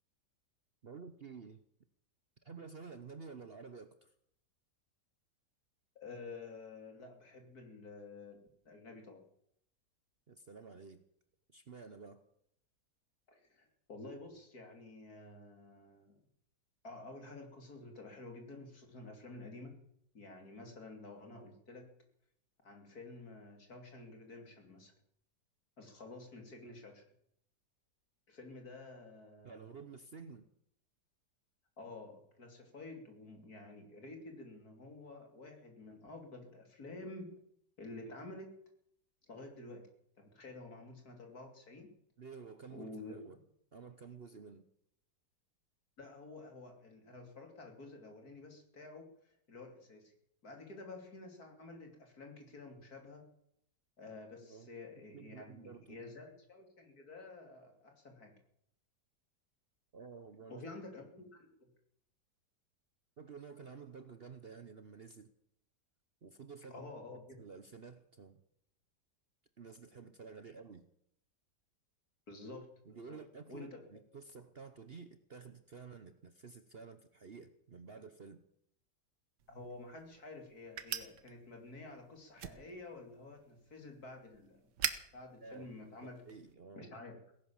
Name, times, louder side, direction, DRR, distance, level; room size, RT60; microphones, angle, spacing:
voice 1, 0.8-1.6 2.4-4.1 10.3-11.0 11.5-12.2 29.4-30.5 42.2-43.4 43.7-44.6 54.5-54.7 54.9-56.0 59.9-60.6 63.2-65.3 66.2-66.9 67.4-68.4 69.6-70.9 72.9-78.4 85.4-85.7 86.0-86.9, right 5 dB, 45° right, 10 dB, 0.9 m, -51 dB
voice 2, 6.0-8.4 8.7-9.3 13.3-16.2 16.8-19.8 20.1-21.9 22.6-24.9 25.8-27.1 28.3-29.7 31.8-37.4 37.8-38.6 39.3-39.9 40.2-41.9 42.7-43.2 46.0-50.1 50.4-53.3 54.0-58.4 60.5-61.7 66.7-67.4 72.3-73.2 73.5-73.8 79.5-84.7 85.1-86.2 86.8-87.2, left 2 dB, 60° left, 4 dB, 3.6 m, -50 dB
sound 1, 79.4-86.5, right 8 dB, 80° right, 1.8 m, -45 dB
17.5 x 11.0 x 7.2 m, 0.73 s
omnidirectional pair, 1.8 m